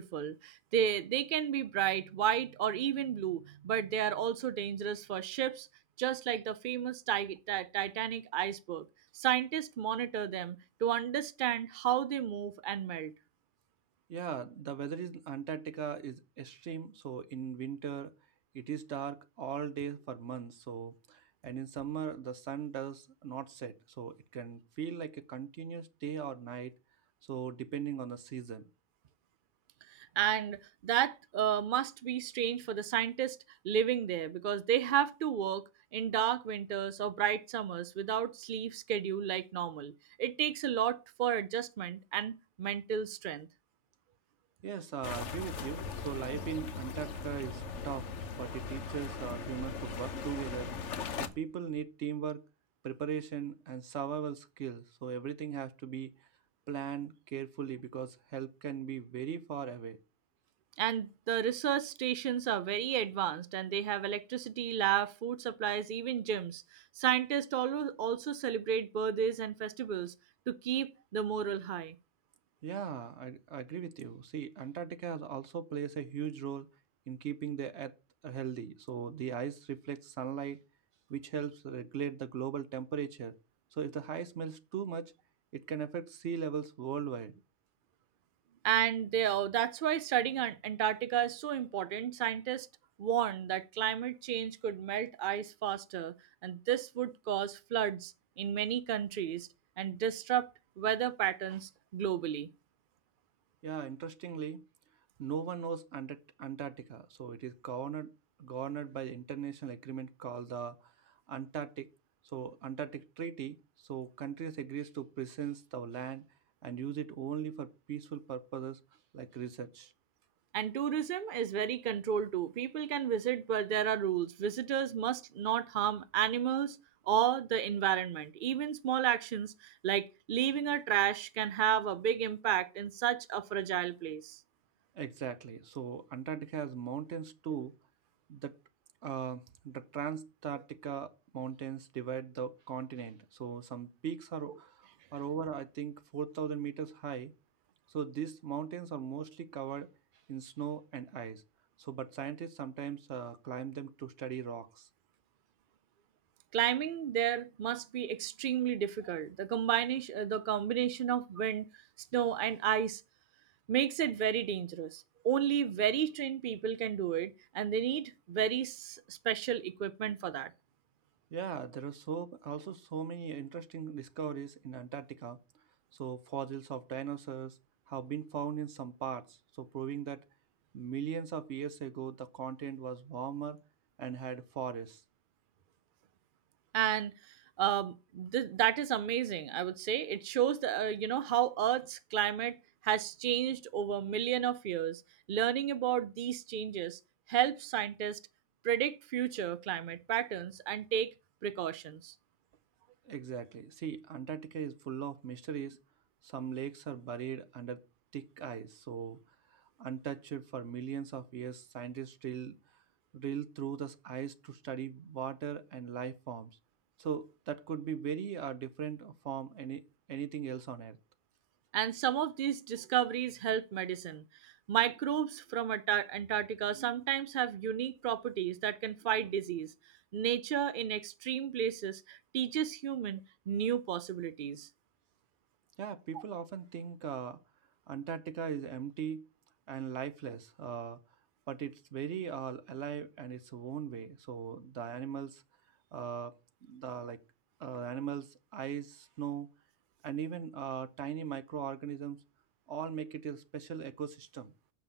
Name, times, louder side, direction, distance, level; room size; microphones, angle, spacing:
voice 1, 0.0-5.7 6.0-8.8 9.1-13.1 29.9-33.4 33.6-35.6 35.9-39.9 40.2-43.5 60.8-70.1 70.5-72.0 88.6-92.7 93.0-96.1 96.4-99.5 99.8-100.5 100.8-102.5 120.5-126.8 127.1-134.4 156.5-161.7 162.1-163.0 163.7-170.5 186.7-187.1 187.6-192.6 192.8-195.0 195.3-197.0 197.3-198.2 198.6-201.1 201.4-202.1 221.7-229.7 230.1-233.2 233.5-234.7, right 10 dB, 55° right, 0.6 m, -32 dB
voice 2, 14.1-18.1 18.5-26.7 27.3-28.6 44.6-48.1 48.4-50.7 51.1-52.4 52.8-56.1 56.7-60.0 72.6-76.7 77.1-77.9 78.2-80.6 81.1-83.3 83.7-85.1 85.5-87.4 103.6-104.6 105.2-108.1 108.4-111.9 112.3-116.2 116.6-118.8 119.1-119.9 134.9-137.7 138.3-138.5 139.0-147.3 147.9-149.9 150.3-151.4 151.8-154.9 171.3-175.4 176.0-177.6 177.9-180.2 180.7-183.6 184.0-185.0 203.0-205.8 206.2-207.8 208.1-209.2 209.5-212.6 213.1-216.5 217.0-219.8 220.1-221.0 235.8-237.4 237.9-239.2 239.7-241.0 241.5-245.4 245.9-246.3 246.6-247.2 247.6-249.5 250.0-252.2 252.7-254.5, right 8 dB, 75° right, 1.1 m, -39 dB
sound 1, 45.0-51.3, left 5 dB, 90° left, 1.2 m, -39 dB
7.3 x 5.9 x 6.9 m
omnidirectional pair, 1.2 m